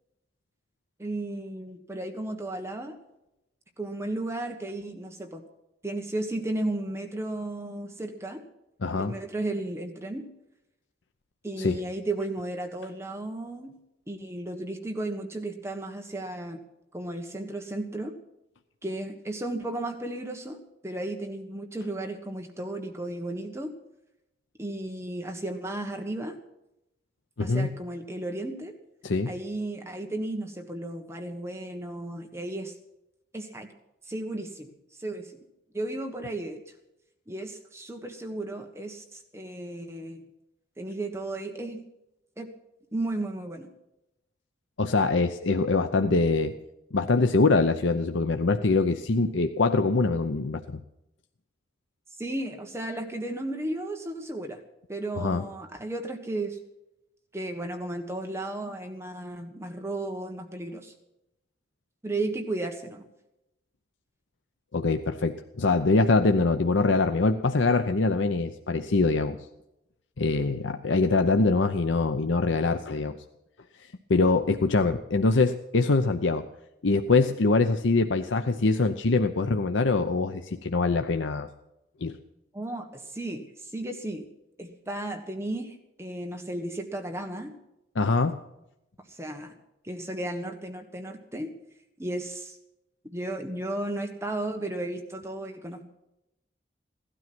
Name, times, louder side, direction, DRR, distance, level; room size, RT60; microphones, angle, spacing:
voice 1, 1.0-3.0 3.8-5.4 5.8-8.4 9.0-10.2 11.4-13.7 14.1-16.6 16.9-18.1 18.8-23.7 24.6-26.4 27.4-28.7 29.3-32.8 33.3-33.7 34.0-34.7 35.0-35.4 35.7-36.6 37.3-40.2 40.8-41.8 42.4-42.5 42.9-43.7 52.2-54.6 54.9-56.6 57.3-60.9 62.0-63.0 82.5-84.2 84.6-87.5 89.1-89.5 89.8-91.5 92.0-92.6 93.1-95.8, right 1 dB, 15° right, 4 dB, 1.4 m, -34 dB
voice 2, 8.8-9.1 11.6-11.8 27.4-27.7 29.0-29.3 44.8-46.5 46.9-50.8 55.2-55.4 64.7-69.4 70.2-73.2 74.1-76.4 76.8-81.5 82.0-82.2 88.0-88.4, left 3 dB, 90° left, 7 dB, 0.8 m, -24 dB
17.0 x 12.5 x 6.1 m, 0.88 s
head